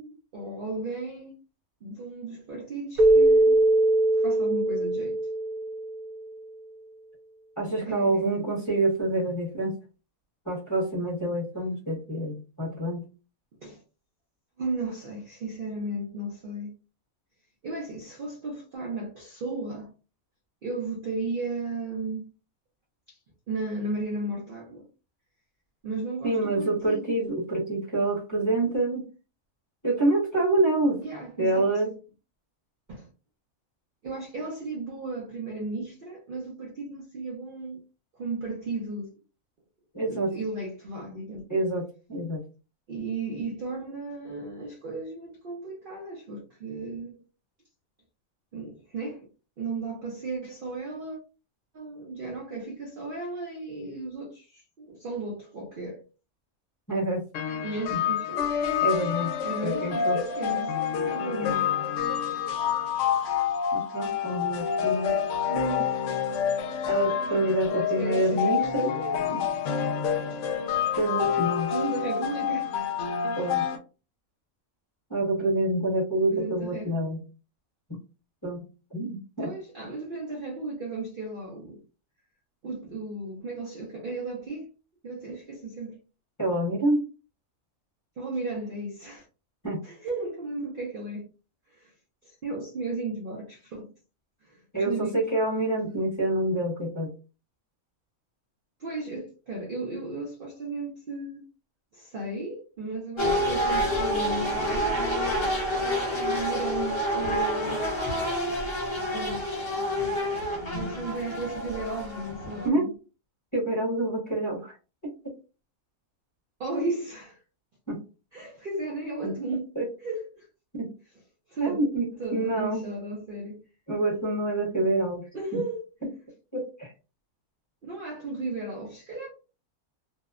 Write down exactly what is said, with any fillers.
ou alguém de um dos partidos que, que faça alguma coisa de jeito. Achas que algum consiga fazer a diferença para as próximas eleições daqui a quatro anos? Não sei, sinceramente não sei. Eu, assim, se fosse para votar na pessoa, eu votaria na, na Mariana Mortágua. Mas não gosto. Sim, mas o partido, o partido que ela representa, eu também votava nela. Yeah, ela... Eu acho que ela seria boa primeira-ministra, mas o partido não seria bom como partido exato. Eleito, vá, digamos. Exato, exato. E, e torna as coisas muito complicadas, porque né? Não dá para ser só ela, já era ok, fica só ela e os outros são de outro qualquer. É verdade. E é ela candidata a primeira-ministra. Ah, o Presidente da República acabou de nela. Pois, ah, mas o Presidente da República vamos ter lá o. o, o como é que ele se chama? Ele é o quê? Eu até esqueço sempre. É o Almirante? O Almirante, é isso. Nunca me lembro o que é que ele é. É o senhorzinho dos barcos, pronto. Eu só sei que é Almirante, nem sei o nome dele, coitado. Pois, espera, eu, eu, eu supostamente sei, mas eu eu era o bacalhau. Oh, isso! Pois é, nem é o atum. Estou não, a sério. O atum não é da Ribeira Alves. Não há atum de Ribeira Alves, se calhar.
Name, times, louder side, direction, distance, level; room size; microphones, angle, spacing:
voice 1, 0.0-1.4 1.8-3.6 4.2-5.2 7.9-8.2 13.6-13.8 14.6-16.7 17.6-19.9 20.6-22.3 23.1-23.2 23.5-24.9 25.8-27.0 27.3-27.4 31.0-31.7 32.9-33.1 34.0-37.8 38.1-39.1 40.1-41.5 42.9-47.2 48.5-49.3 49.6-51.2 51.7-56.0 57.6-58.6 59.4-61.7 65.4-66.0 67.7-69.3 71.7-72.7 76.3-76.9 79.4-81.8 82.6-84.7 85.0-86.0 88.2-89.3 89.8-91.3 91.7-91.9 92.2-93.9 94.4-95.2 98.8-101.5 101.9-105.0 106.1-107.9 109.1-109.5 110.7-112.9 116.6-117.4 118.3-119.7 120.0-120.5 121.5-121.8 122.2-123.6 125.3-125.8 127.8-129.3, right 2 dB, 55° right, 0.6 m, -35 dB
Keyboard (musical), 3.0-6.2, right 2 dB, 75° right, 1.0 m, -21 dB
voice 2, 7.6-9.7 10.4-13.0 26.2-29.0 29.8-31.0 31.4-31.9 39.9-40.3 41.5-41.8 42.1-42.4 56.9-57.6 57.9-58.0 58.8-59.3 59.6-60.2 63.7-65.2 66.9-68.9 69.3-69.4 71.0-71.7 73.4-73.6 75.1-77.2 78.4-78.6 78.9-79.5 86.4-87.0 89.6-89.8 94.7-97.1 112.6-112.9 113.5-114.8 115.0-115.1 117.9-118.0 119.2-119.3 119.7-119.9 120.7-120.9 121.6-122.8 123.9-125.6 126.5-126.9, right 2 dB, 15° left, 1.0 m, -27 dB
sound 1, 57.3-73.8, left 8 dB, 70° left, 0.8 m, -28 dB
sound 2, 103.2-112.7, equal, 50° left, 1.1 m, -28 dB
2.7 x 2.1 x 2.4 m
omnidirectional pair, 1.5 m